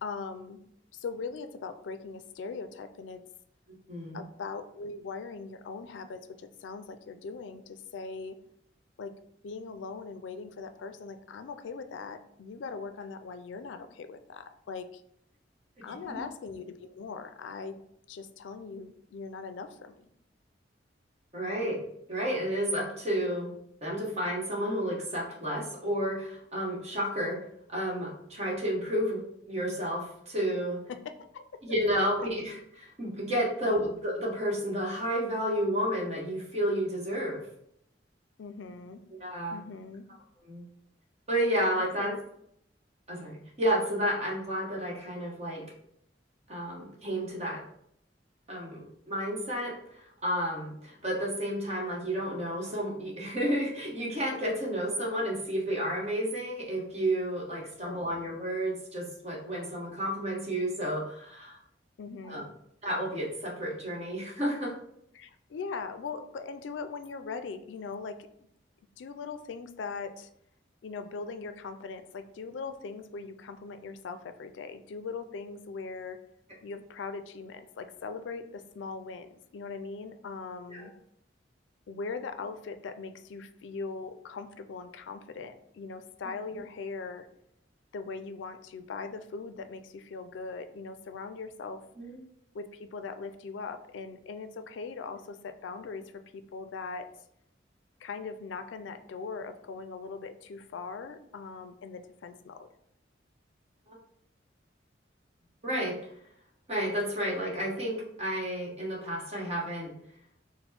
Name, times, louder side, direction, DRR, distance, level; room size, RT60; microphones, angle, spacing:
voice 1, 0.0-0.6 0.9-3.2 4.1-8.4 9.0-9.1 9.4-15.0 15.8-17.8 18.1-20.1 30.9-31.6 32.2-32.3 33.6-33.8 38.4-39.0 39.5-40.1 42.0-42.2 57.8-58.1 62.0-62.5 65.1-68.3 69.0-70.3 70.8-76.2 76.6-80.9 81.9-87.3 87.9-91.8 92.5-97.1 98.0-102.7, left 4 dB, 90° left, 9 dB, 0.4 m, -40 dB
voice 2, 3.9-4.2 16.0-16.2 21.3-21.8 22.1-23.5 23.8-27.4 27.7-29.2 29.5-30.8 31.6-37.4 39.1-39.6 40.5-40.6 41.3-42.1 43.1-45.6 46.5-47.6 48.5-49.7 50.2-61.6 62.2-62.4 62.8-64.7 80.7-80.9 86.4-86.6 92.0-92.2 103.9-104.0 105.6-106.0 106.7-109.9, equal, 35° right, -3 dB, 1.1 m, -31 dB
4.3 x 2.1 x 4.1 m, 0.72 s
head